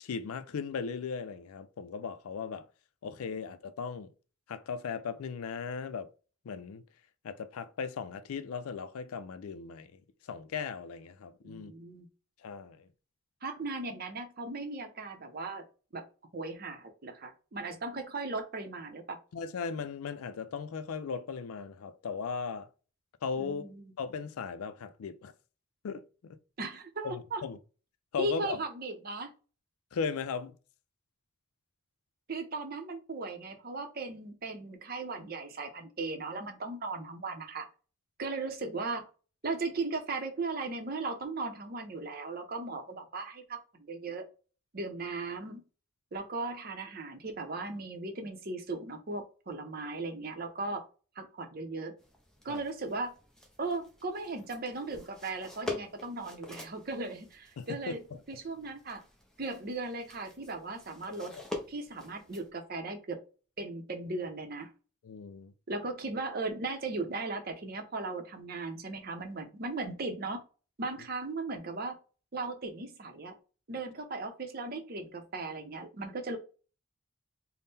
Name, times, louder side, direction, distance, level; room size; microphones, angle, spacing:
voice 1, 0.0-2.7 3.0-4.1 4.5-6.1 6.4-6.8 7.2-10.0 10.3-11.7 12.4-12.9 19.3-22.7 23.2-23.7 24.0-25.3 25.8-26.0 27.0-27.6 28.1-28.6 29.9-30.6 52.5-52.6 57.6-57.9 61.1-61.3 65.0-65.5, left 5 dB, 80° left, 0.4 m, -37 dB
voice 2, 11.4-12.1 13.4-15.6 15.9-16.0 16.3-19.2 23.4-23.9 26.6-27.4 28.2-29.3 32.3-37.7 38.2-39.1 39.4-44.3 44.7-45.6 46.1-50.8 51.2-51.9 52.4-53.1 53.6-58.0 58.3-59.0 59.4-61.3 61.7-63.2 63.6-64.7 65.7-70.4 70.8-72.0 72.3-73.4 73.7-76.4, right 3 dB, 45° right, 0.6 m, -37 dB
sound 1, 52.0-62.5, left 2 dB, 5° left, 0.5 m, -46 dB
4.1 x 2.1 x 3.5 m
head